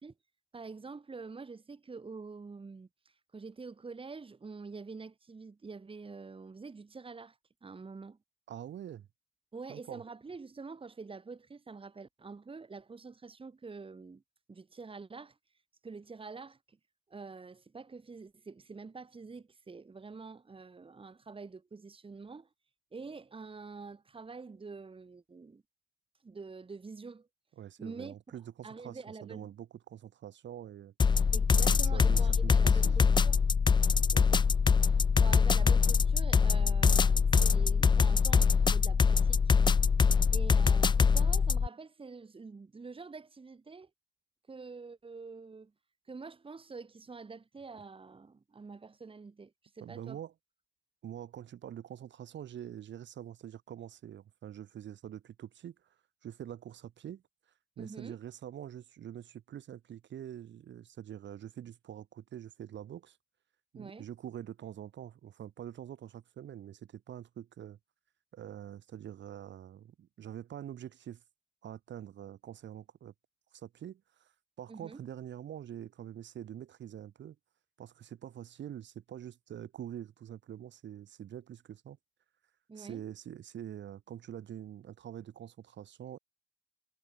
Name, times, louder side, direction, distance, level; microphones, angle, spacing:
voice 1, 0.5-2.9 3.3-8.2 9.5-14.2 14.5-15.4 15.8-16.8 17.1-22.5 22.9-25.6 26.2-27.3 27.8-28.1 28.6-29.5 31.3-33.4 34.3-34.4 35.2-39.4 40.3-43.9 44.5-45.7 46.1-50.2 57.8-58.2 63.7-64.0 74.7-75.0 82.7-83.0, right 4 dB, 25° right, 2.7 m, -46 dB
voice 2, 8.5-9.1 9.7-10.0 27.6-30.9 31.7-33.1 34.1-34.3 49.8-50.3 51.0-55.8 56.2-57.2 57.8-63.2 63.7-67.8 68.3-71.2 71.6-73.1 73.5-74.3 74.6-77.4 77.8-82.0 82.7-86.2, right 10 dB, 65° right, 3.4 m, -45 dB
sound 1, 31.0-41.7, left 5 dB, 25° left, 0.4 m, -24 dB
cardioid pair, 90°, 20 cm